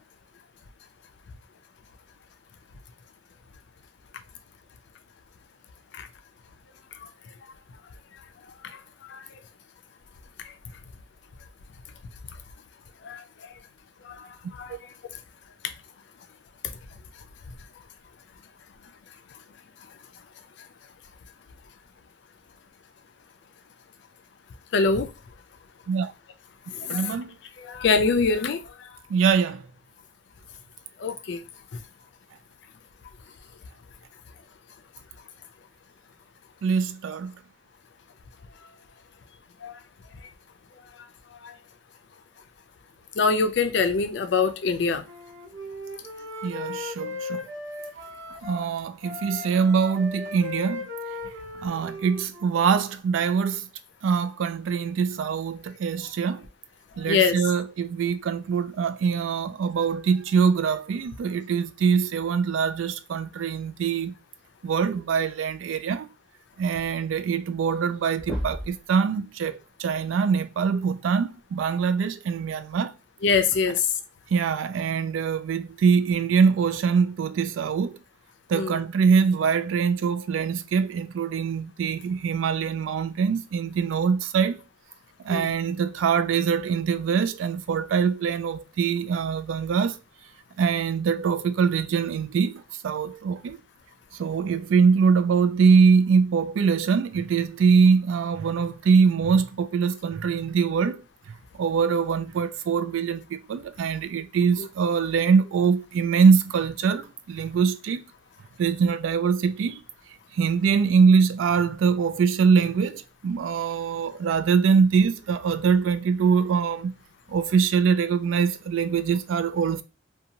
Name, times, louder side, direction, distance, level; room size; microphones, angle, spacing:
voice 1, 24.7-25.1 26.8-27.2 27.6-28.6 31.0-31.4 39.6-39.7 41.4-41.5 43.2-45.0 57.1-57.4 73.2-73.8 78.5-78.8 85.3-85.5 104.6-104.7, left 4 dB, 65° left, 0.4 m, -23 dB
voice 2, 26.9-27.3 29.1-29.6 36.6-37.3 46.4-47.4 48.4-50.8 51.6-53.7 54.0-56.4 57.0-64.1 64.6-66.1 66.6-72.9 74.3-77.9 78.5-84.6 85.2-90.0 90.6-93.6 94.2-101.0 101.6-108.0 108.6-109.8 110.4-116.9 117.3-119.8, right 6 dB, 85° right, 0.3 m, -23 dB
Wind instrument woodwind instrument, 45.0-48.7 49.0-52.6, left 2 dB, 70° right, 0.8 m, -37 dB
sound 1, 67.7-67.9 68.2-68.8 70.5-70.6 72.5-72.6 73.5-73.6, equal, 5° right, 0.5 m, -33 dB
2.7 x 2.3 x 2.8 m
head